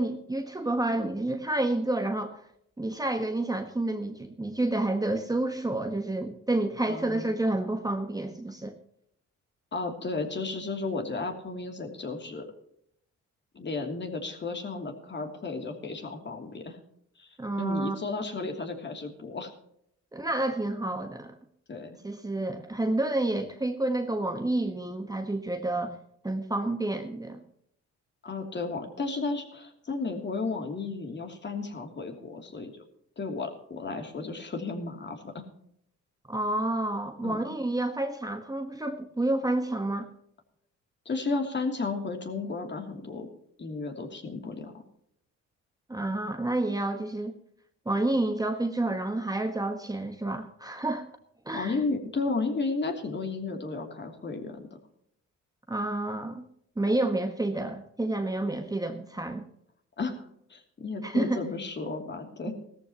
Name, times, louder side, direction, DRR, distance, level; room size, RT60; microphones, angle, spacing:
voice 1, 0.0-2.4 2.8-8.7 17.4-17.9 20.1-21.3 22.0-25.9 26.2-27.4 36.3-40.1 45.9-47.3 47.8-51.1 51.5-51.8 55.7-56.5 56.8-59.4 61.0-61.4 62.5-62.6, right 2 dB, 10° right, 5 dB, 1.3 m, -29 dB
voice 2, 6.9-7.3 9.7-12.5 13.5-16.8 17.2-17.3 17.6-19.5 21.7-22.0 28.2-32.8 33.2-35.4 37.2-37.4 41.0-43.3 43.6-44.8 51.5-54.7 60.0-62.5, left 3 dB, 35° left, 3 dB, 2.9 m, -33 dB
17.0 x 14.0 x 3.0 m, 0.73 s
cardioid pair, 90°, 30 cm